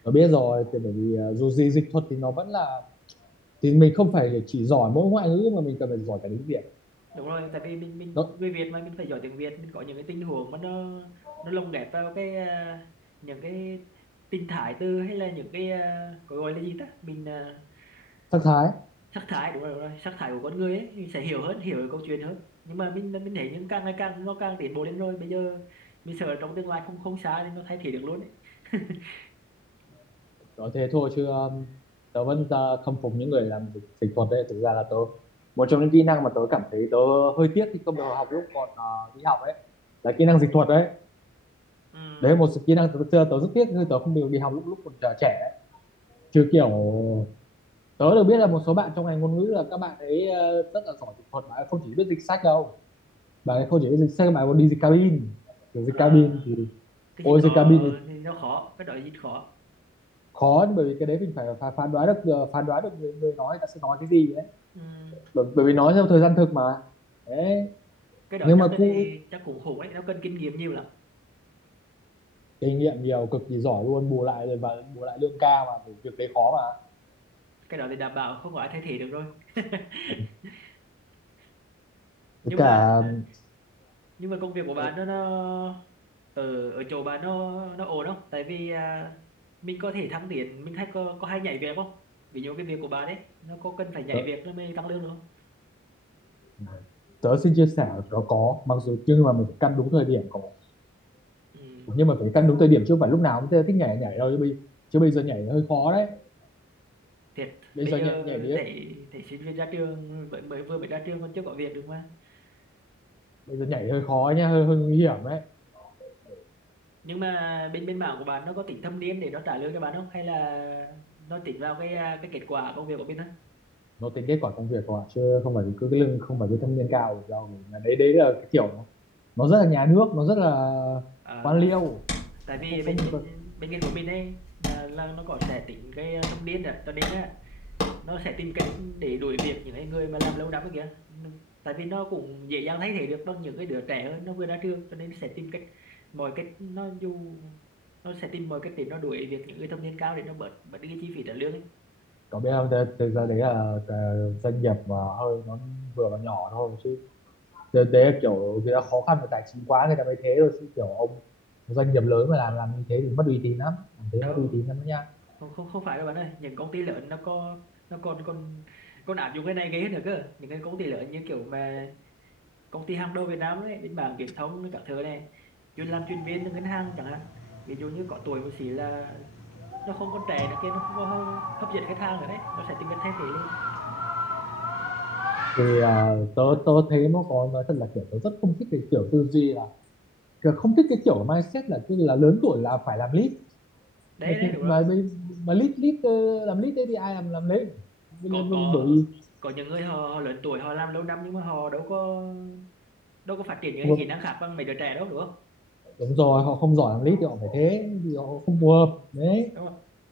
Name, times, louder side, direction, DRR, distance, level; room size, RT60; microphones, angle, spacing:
voice 1, 0.0-2.8 3.6-6.6 8.2-8.3 11.3-11.5 18.3-18.7 30.6-31.7 32.1-33.7 34.0-35.1 35.6-39.5 40.0-40.9 42.2-45.5 46.3-47.3 48.0-52.7 53.5-55.3 55.7-56.7 57.2-57.9 60.3-64.5 65.3-66.8 67.3-67.7 68.4-69.1 72.6-75.8 76.2-76.7 82.6-83.2 84.8-84.9 94.1-94.3 96.6-96.8 97.2-100.5 101.9-104.5 104.9-106.2 107.8-108.6 113.5-115.4 116.0-116.4 124.0-128.8 129.4-131.0 131.4-132.0 132.9-133.2 152.3-157.0 157.6-161.2 161.7-165.0 185.6-189.7 190.4-193.3 194.3-197.7 198.2-199.0 203.8-204.0 206.0-209.5, left 1 dB, 20° left, 10 dB, 0.6 m, -22 dB
voice 2, 7.1-11.1 11.4-12.8 13.2-13.8 14.3-18.1 19.1-22.4 22.6-29.3 41.9-42.4 55.9-56.4 57.2-59.4 64.7-65.2 68.3-69.2 69.4-70.9 77.7-79.3 79.5-80.7 82.4-83.1 84.2-85.8 86.4-89.2 89.6-91.9 92.3-95.2 101.5-102.0 107.4-112.1 117.0-123.3 131.2-131.8 132.5-134.3 134.6-137.3 138.0-141.3 141.6-147.6 148.0-151.6 164.2-164.5 165.4-167.6 167.9-171.9 172.7-175.2 175.8-177.3 177.6-179.2 179.9-183.5 194.2-194.9 198.3-199.0 199.4-202.6 203.3-205.3 208.6-208.7 209.5-209.7, right 2 dB, 50° right, 4 dB, 1.3 m, -32 dB
Pisadas en Madera, 131.7-140.7, left 1 dB, 45° left, 3.2 m, -35 dB
sound 1, 175.8-186.0, left 2 dB, 85° left, 2.0 m, -34 dB
10.5 x 8.6 x 3.3 m, 0.39 s
head